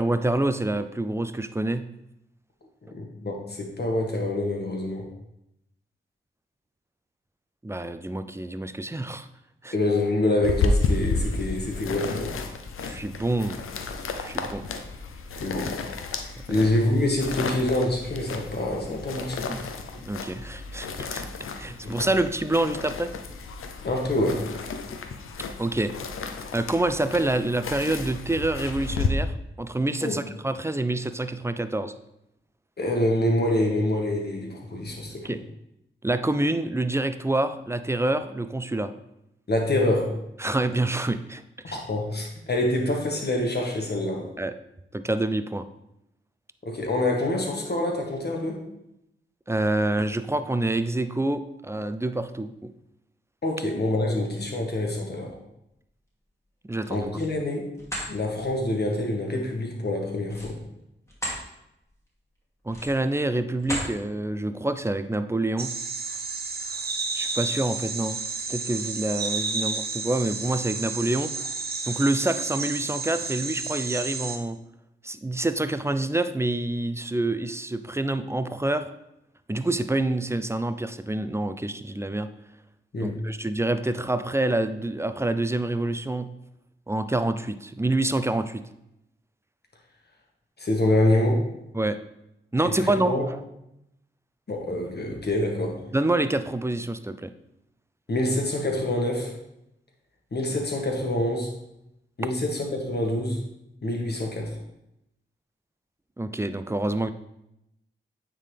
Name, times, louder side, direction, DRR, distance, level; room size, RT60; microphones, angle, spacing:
voice 1, 0.0-1.9 7.6-9.3 9.6-9.7 12.8-13.6 14.2-14.7 16.5-16.7 19.5-19.6 20.0-21.3 21.6-23.1 25.6-25.9 26.5-29.3 29.6-31.9 35.2-35.4 36.0-38.9 40.4-41.7 44.4-44.5 44.9-45.7 49.5-52.7 56.7-57.1 62.7-65.7 67.1-68.2 68.5-71.5 71.8-74.6 75.0-78.9 79.5-82.3 83.0-86.3 86.9-88.6 91.7-92.0 92.5-93.4 95.9-97.3 106.2-107.1, right 2 dB, 15° right, 11 dB, 0.4 m, -27 dB
voice 2, 2.9-5.1 9.7-12.4 15.4-15.8 16.5-19.5 21.8-21.9 23.8-24.5 30.0-30.2 32.8-35.3 39.5-40.1 41.6-44.3 46.6-48.6 53.4-55.4 56.9-57.7 58.1-60.6 82.9-83.2 90.6-91.5 92.8-93.3 94.5-95.8 98.1-99.3 100.3-101.5 102.2-103.4 103.8-104.5, left 1 dB, 50° left, 0 dB, 1.5 m, -26 dB
sound 1, 10.4-29.1, left 4 dB, 90° left, 0.5 m, -32 dB
sound 2, 56.8-57.3 57.8-58.1 60.2-61.4 61.9-62.1 62.6-63.1 63.6-64.0, equal, 15° left, 2.4 m, -34 dB
sound 3, 65.6-74.4, right 4 dB, 50° right, 0.7 m, -31 dB
8.8 x 3.8 x 3.4 m, 0.84 s
cardioid pair, 40°, 21 cm